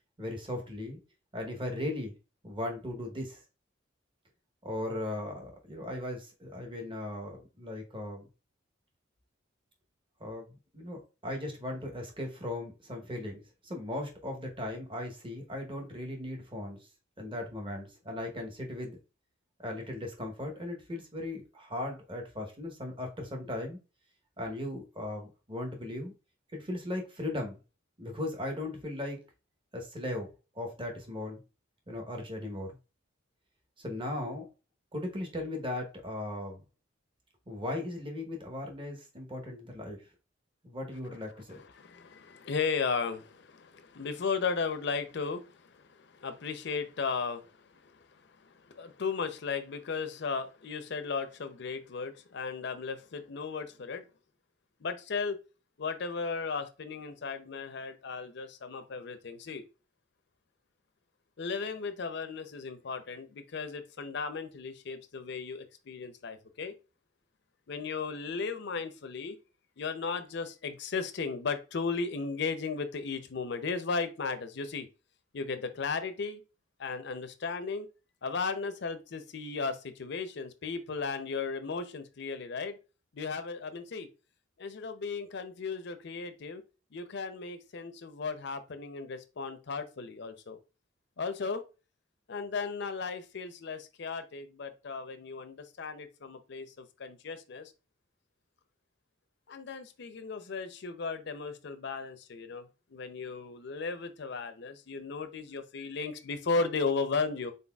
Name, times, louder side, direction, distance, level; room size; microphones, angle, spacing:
voice 1, 0.2-1.0 1.3-2.1 2.4-3.4 4.6-8.3 10.2-16.8 17.2-19.0 19.6-23.8 24.4-26.1 26.5-27.6 28.0-29.2 29.7-31.4 31.9-32.7 33.8-34.5 34.9-36.6 37.5-40.0 40.6-41.6, left 1 dB, 25° right, 0.9 m, -37 dB
voice 2, 41.5-54.1 54.8-55.4 55.8-59.7 61.4-66.7 67.7-69.4 69.8-74.9 75.3-76.4 76.8-77.9 78.2-82.8 83.1-84.1 84.6-86.6 86.9-90.6 91.2-91.6 92.3-97.7 99.5-107.5, left 4 dB, 60° left, 0.5 m, -35 dB
4.0 x 3.8 x 2.3 m
head